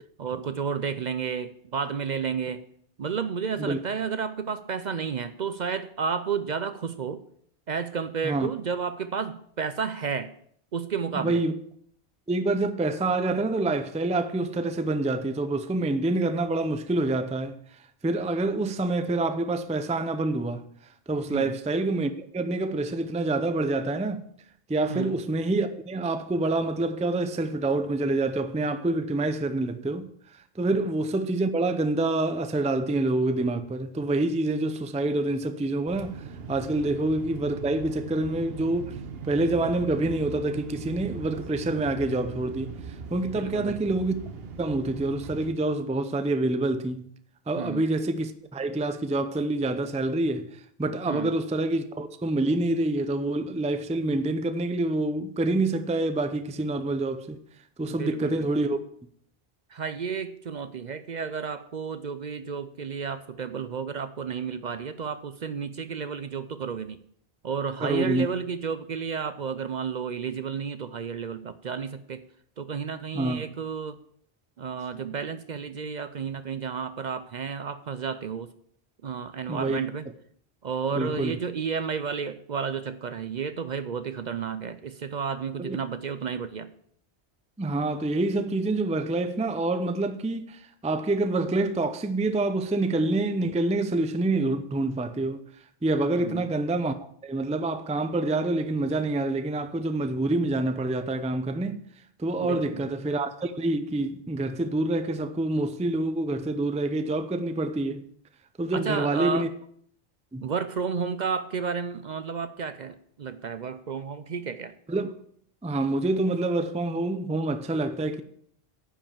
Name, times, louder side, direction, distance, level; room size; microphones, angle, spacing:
voice 1, 0.2-2.6 3.0-7.2 7.7-10.3 10.7-11.4 21.3-21.5 24.9-25.1 43.4-43.8 47.6-47.9 51.1-51.3 58.0-58.5 59.7-67.0 67.4-72.2 72.6-74.0 74.6-78.5 79.0-80.0 80.6-86.7 96.1-96.5 102.4-102.9 108.7-109.5 110.4-114.7, right 6 dB, 55° right, 0.6 m, -32 dB
voice 2, 11.1-11.5 12.3-20.6 21.1-24.2 24.7-39.0 39.3-44.2 44.6-47.1 47.5-57.4 57.8-58.8 67.8-68.3 73.1-73.4 79.5-79.8 80.9-81.4 85.6-85.8 87.6-95.5 95.8-96.9 97.2-101.8 102.2-108.0 108.6-109.5 110.3-110.5 114.9-115.1 115.6-118.2, right 2 dB, 10° right, 0.4 m, -27 dB
sound 1, 35.9-45.5, right 5 dB, 70° right, 1.1 m, -40 dB
9.9 x 5.5 x 7.2 m
omnidirectional pair, 1.0 m